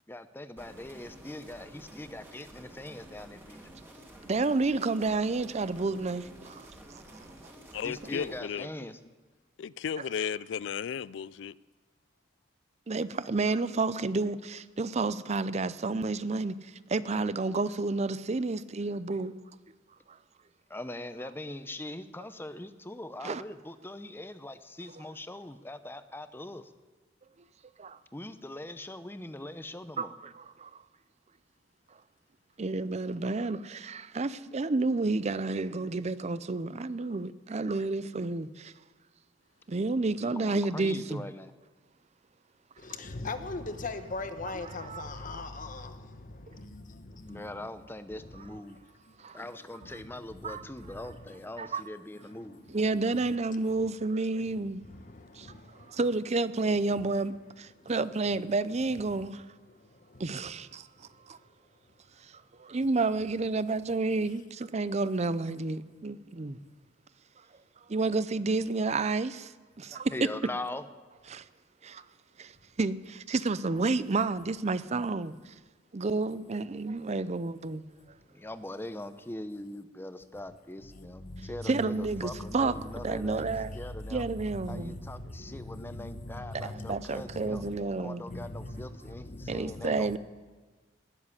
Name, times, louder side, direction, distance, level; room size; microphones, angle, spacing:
voice 1, 0.1-3.6 7.8-9.0 20.7-26.7 28.1-30.1 40.1-41.5 47.3-48.8 49.3-52.6 69.9-70.9 78.2-84.2 84.7-87.6 88.0-90.2, left 1 dB, 10° left, 0.7 m, -42 dB
sound 1, 0.6-8.4, right 1 dB, 10° right, 2.2 m, -51 dB
voice 2, 4.2-7.0 12.9-19.3 23.2-23.4 27.8-28.0 30.0-30.1 30.6-30.7 32.6-38.7 39.7-41.2 44.9-45.0 49.2-49.4 50.4-50.6 51.6-51.8 52.7-54.8 55.4-55.5 55.9-59.4 60.2-60.9 61.3-61.4 62.6-66.6 67.9-69.5 69.8-70.1 71.3-71.4 71.8-72.0 72.4-72.5 72.8-75.3 75.9-77.8 81.7-83.7 84.1-85.0 86.5-88.2 89.5-90.2, right 3 dB, 35° right, 0.5 m, -30 dB
voice 3, 7.7-8.7 9.6-11.5, left 7 dB, 65° left, 0.4 m, -34 dB
voice 4, 42.8-49.5 49.8-51.8 52.1-53.9 54.4-56.0 56.7-58.4 58.7-62.2 62.8-63.3 64.1-64.4 65.2-66.1 66.6-66.8 74.4-74.5 77.9-78.1 80.8-81.8 82.2-90.2, left 2 dB, 45° left, 1.0 m, -44 dB
18.5 x 7.4 x 9.8 m
head